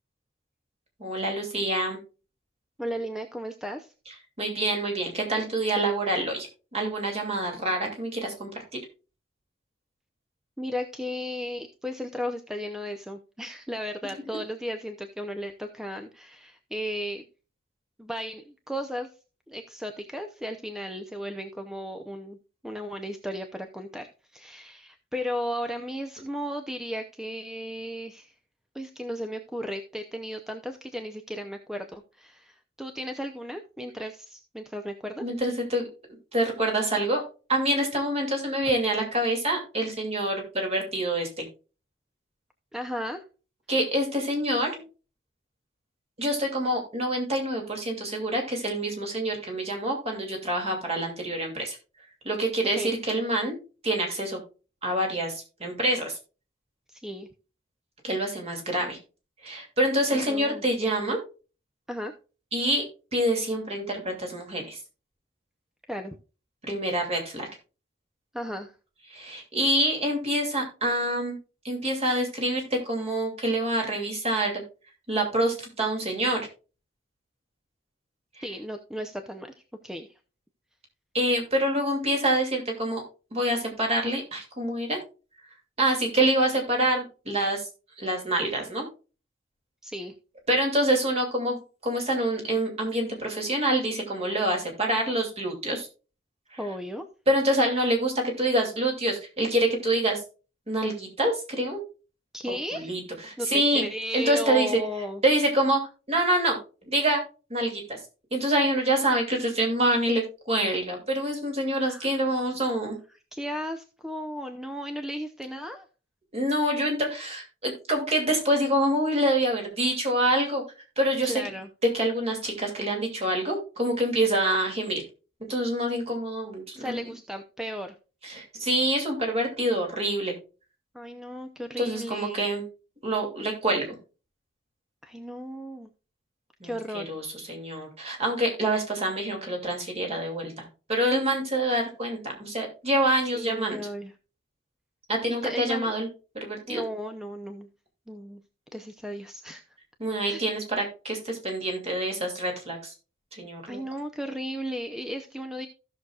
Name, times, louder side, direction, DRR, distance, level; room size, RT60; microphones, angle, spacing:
voice 1, 1.0-2.0 4.4-8.5 35.2-35.8 36.3-37.2 37.5-41.4 43.7-44.7 46.2-51.8 52.2-53.6 53.8-54.4 54.8-56.2 58.0-59.0 59.4-61.2 62.5-62.8 63.1-64.8 66.6-67.5 69.1-71.4 71.6-74.5 75.1-76.5 78.4-78.5 81.1-83.0 83.3-85.0 85.8-87.7 88.0-88.8 90.5-95.9 96.5-96.6 97.3-100.2 100.7-101.8 102.5-103.9 104.1-104.7 105.2-105.8 106.1-106.6 106.9-107.2 107.5-108.0 108.3-112.9 116.3-120.6 121.0-121.4 121.9-125.0 125.4-127.0 128.2-130.3 131.8-132.6 133.0-134.0 136.6-143.8 145.1-146.1 146.4-146.8 150.0-152.9 153.3-153.8, right 1 dB, 35° right, 2 dB, 2.6 m, -26 dB
voice 2, 2.8-3.9 10.6-17.3 18.0-19.1 19.5-22.4 22.6-28.3 28.7-35.2 42.7-43.2 52.7-52.9 56.9-57.3 60.1-60.6 61.9-62.1 65.9-66.2 68.3-68.8 78.4-79.5 79.8-80.1 89.8-90.1 96.6-97.0 102.3-102.9 103.4-105.2 111.7-112.1 113.3-115.9 121.2-121.7 126.8-128.0 130.9-132.5 135.0-135.9 136.6-137.1 143.3-144.1 145.3-145.9 146.7-147.7 148.1-148.4 148.7-149.6 150.3-150.4 153.7-155.7, equal, 5° right, 6 dB, 0.6 m, -35 dB
15.5 x 6.3 x 2.3 m, 0.33 s
head